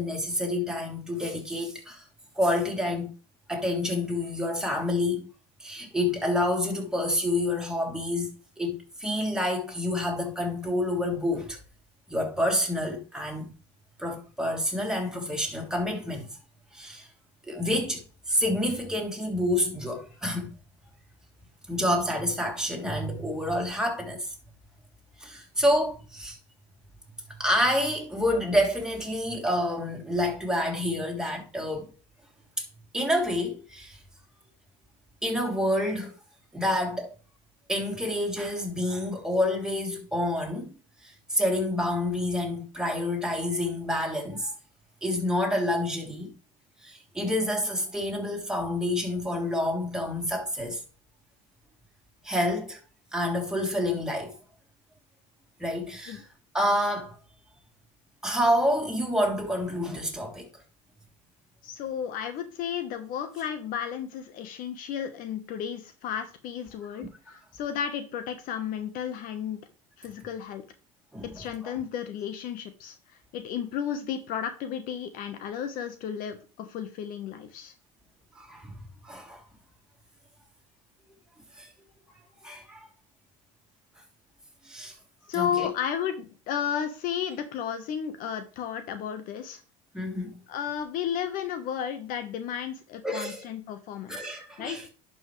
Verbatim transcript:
necessary time to dedicate quality time attention to your family. It allows you to pursue your hobbies. It feel like you have the control over both your personal and pro- personal and professional commitments, which significantly boost job, job satisfaction and overall happiness. So I would definitely um, like to add here that uh, in a way, in a world that encourages being always on, setting boundaries and prioritizing balance is not a luxury. It is a sustainable foundation for long term success, health, and a fulfilling life, right? Uh, how you want to conclude this topic? So, I would say the work life balance is essential in today's fast paced world so that it protects our mental and physical health. It strengthens the relationships, it improves the productivity, and allows us to live a fulfilling lives. So, Okay. I would uh, say the closing uh, thought about this. Uh, we live in a world that demands a constant performance, right?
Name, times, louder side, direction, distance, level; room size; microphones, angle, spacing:
voice 1, 0.0-2.0 2.3-3.1 3.5-5.3 5.6-8.3 8.6-11.6 12.1-13.5 14.0-16.3 16.7-17.1 17.5-20.5 21.7-24.3 25.2-26.4 27.4-31.9 32.6-32.7 32.9-34.0 35.2-36.1 36.5-37.1 37.7-40.7 41.0-44.5 45.0-46.3 46.8-50.8 52.2-52.8 53.1-54.3 55.6-56.2 56.5-57.2 58.2-60.5 71.1-71.3 71.6-71.7 78.3-78.7 79.0-79.4 81.5-81.7 82.4-82.9 84.6-84.9 85.3-85.7 89.9-90.4 93.0-93.5 94.1-94.9, left 1 dB, 5° right, 2.9 m, -28 dB
voice 2, 61.6-69.6 70.0-70.6 71.3-73.0 73.3-77.7 85.3-89.6 90.5-94.8, left 8 dB, 60° left, 1.1 m, -33 dB
11.0 x 5.4 x 3.2 m
hypercardioid pair, 80°, 16 cm